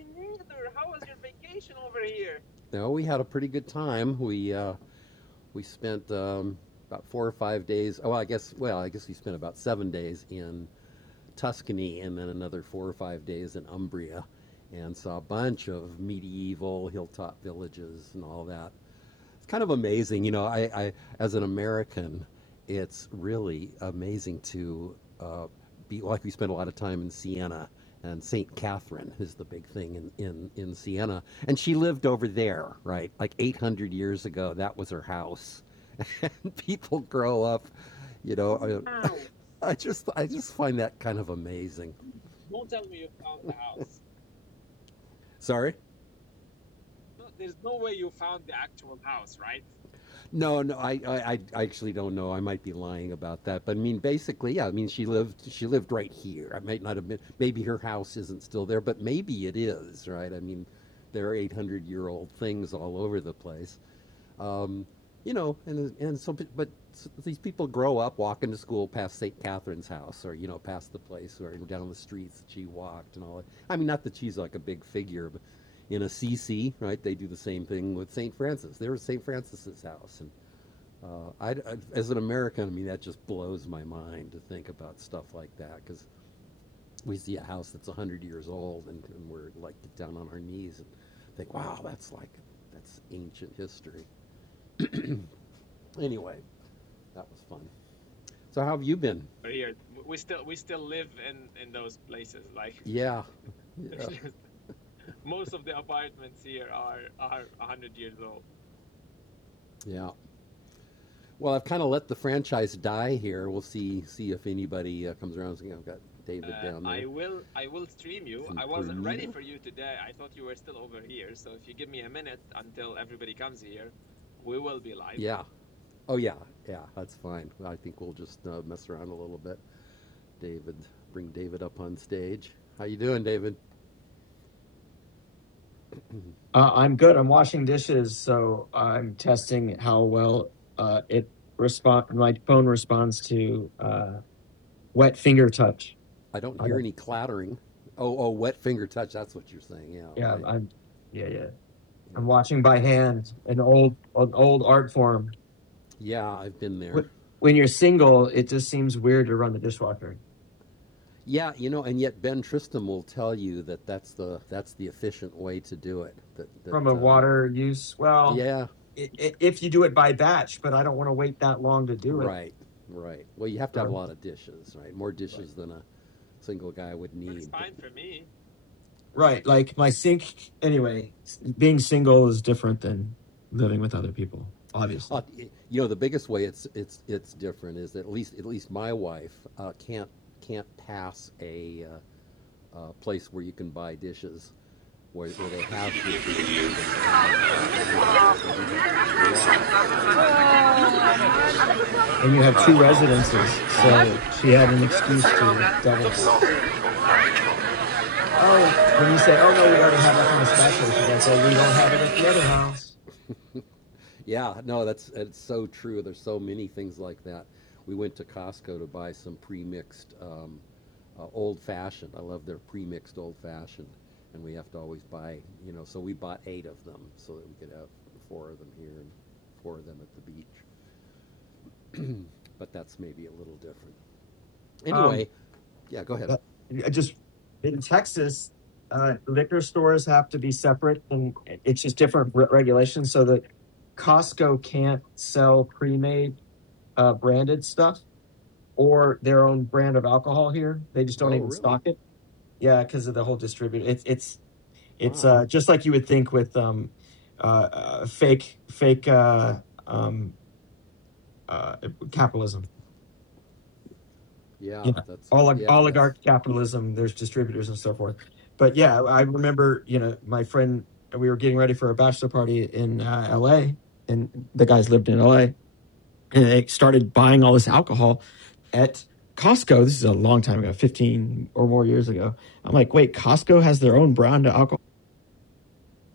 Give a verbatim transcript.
Neither. How was your vacation over here? No, we had a pretty good time. We uh, we spent um, about four or five days. Oh, I guess. Well, I guess we spent about seven days in Tuscany, and then another four or five days in Umbria, and saw a bunch of medieval hilltop villages and all that. It's kind of amazing, you know. I, I as an American, it's really amazing to uh, be like. We spent a lot of time in Siena. And Saint Catherine is the big thing in, in, in Siena. And she lived over there, right? Like eight hundred years ago, that was her house. And people grow up, you know. Wow. I, I just I just find that kind of amazing. Don't tell me you found the house. Sorry? No, there's no way you found the actual house, right? No, no, I, I, I actually don't know. I might be lying about that, but I mean, basically, yeah. I mean, she lived, she lived right here. I might not have been. Maybe her house isn't still there, but maybe it is, right? I mean, there are eight hundred year old things all over the place, um, you know. And and so, but these people grow up walking to school past Saint Catherine's house, or you know, past the place, or down the streets that she walked and all that. I mean, not that she's like a big figure, but. In Assisi, right? They do the same thing with Saint Francis. There was Saint Francis's house, and uh, I, I, as an American, I mean, that just blows my mind to think about stuff like that, because we see a house that's a hundred years old, and, and we're like get down on our knees and think, wow, that's like that's ancient history. Anyway, that was fun. So how have you been? Here, we still we still live in in those places, like yeah. yeah. Most of the apartments here are are a hundred years old. Yeah. Well, I've kind of let the franchise die here. We'll see see if anybody uh, comes around. So, I've got David uh, down there. I will I will stream you. From I wasn't Korea. ready for you today. I thought you were still over here. So if you give me a minute until everybody comes here, we will be live. Yeah. Oh yeah, yeah. That's fine. I think we'll just uh, mess around a little bit. David, bring David up on stage. How you doing, David? Uh, I'm good. I'm washing dishes, so I'm testing how well uh, it respond. My phone responds to uh, wet finger touch. I don't hear I don't, any clattering. Oh, oh, wet finger touch. That's what you're saying. Yeah. Yeah. Right. I'm. Yeah, yeah. I'm washing by hand, an old, an old art form. Yeah, I've been there. When you're single, it just seems weird to run the dishwasher. Yeah, you know, and yet Ben Tristram will tell you that that's the that's the efficient way to do it. That, that, From a uh, water use, well, yeah, it, it, if you do it by batch, but I don't want to wait that long to do it. Right, right. Well, you have to have a lot of dishes, right? More dishes right. than a single guy would need. It's fine but, for me. Right, like my sink. Anyway, being single is different than living with other people. Obviously, uh, you know, the biggest way it's it's it's different is that at least at least my wife uh, can't. can't pass a uh, uh, place where you can buy dishes where, where they have dishes. And you have two residences, so she had an excuse to double. Oh, when you say, oh no, we already have that kind of special, she can say, we don't have it at the other house. Yeah, no, that's it's so true. There's so many things like that. We went to Costco to buy some pre-mixed um, uh, old-fashioned. I love their pre-mixed old-fashioned, and we have to always buy, you know, so we bought eight of them so that we could have four of them here and four of them at the beach. But that's maybe a little different. Anyway, um, yeah, go ahead. Uh, just in Texas, uh, liquor stores have to be separate, and it's just different re- regulations, so that Costco can't sell pre-made Uh, branded stuff or their own brand of alcohol here. They just don't oh, even really? stock it. Yeah, because of the whole distributor. It's it's it's wow. uh, just like you would think with um, uh, uh, fake fake uh, um, uh, capitalism. Yeah, you know, that's olig- yeah, oligarch that's... capitalism. There's distributors and so forth. But yeah, I remember, you know, my friend. We were getting ready for a bachelor party in uh, L A, and the guys lived in L A. And they started buying all this alcohol at Costco. This is a long time ago, fifteen or more years ago. I'm like, wait, Costco has their own brand of alcohol?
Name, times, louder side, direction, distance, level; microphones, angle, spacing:
voice 1, 0.0-2.4 38.5-39.3 42.0-43.8 47.2-49.6 99.4-102.9 103.9-104.3 105.0-108.5 116.4-123.9 124.4-125.2 177.3-178.3, left 3 dB, 55° left, 4.5 m, -38 dB
voice 2, 2.7-6.6 6.9-25.5 25.9-39.3 39.6-41.9 43.4-43.9 45.3-45.8 50.0-64.9 65.2-80.3 81.0-86.0 87.0-92.3 92.7-94.0 94.8-95.6 95.9-96.4 97.1-97.7 98.5-99.3 102.9-103.3 103.8-104.1 109.8-110.2 111.1-116.0 116.3-117.0 118.5-119.3 125.2-125.5 126.1-133.6 135.9-136.3 146.3-147.6 148.0-150.5 152.1-152.3 156.0-157.1 161.1-167.2 168.3-168.7 172.1-172.5 172.9-175.8 176.4-177.5 184.8-190.1 190.4-192.0 192.7-194.5 195.1-200.0 200.3-201.1 202.0-202.6 203.8-204.1 206.0-206.8 207.1-207.7 213.1-213.7 214.0-220.6 221.2-223.9 224.3-227.9 228.3-229.1 229.6-230.6 231.9-232.3 232.6-233.9 234.8-235.3 235.9-236.4 251.2-251.8 255.0-255.3 264.6-265.2 265.5-266.0, left 1 dB, 20° left, 0.8 m, -33 dB
voice 3, 136.5-140.5 140.8-141.3 141.6-144.2 144.9-145.9 146.6-146.8 150.2-150.7 151.1-151.5 152.2-155.3 156.9-157.0 157.4-160.1 166.7-168.4 169.0-172.3 173.7-173.9 179.2-183.1 183.5-184.4 184.7-185.1 202.2-206.1 208.4-212.9 234.9-235.2 236.3-236.4 236.7-237.1 237.6-238.5 238.9-243.4 244.0-246.3 247.0-248.0 248.8-251.9 252.6-254.3 255.0-256.9 257.4-260.3 261.5-262.6 264.8-265.0 265.3-268.2 268.6-270.8 271.1-273.8 274.1-275.5 276.3-279.0 279.4-284.8, left 3 dB, 80° left, 0.7 m, -20 dB
Crowd, 195.4-212.8, right 7 dB, 55° right, 0.4 m, -20 dB
head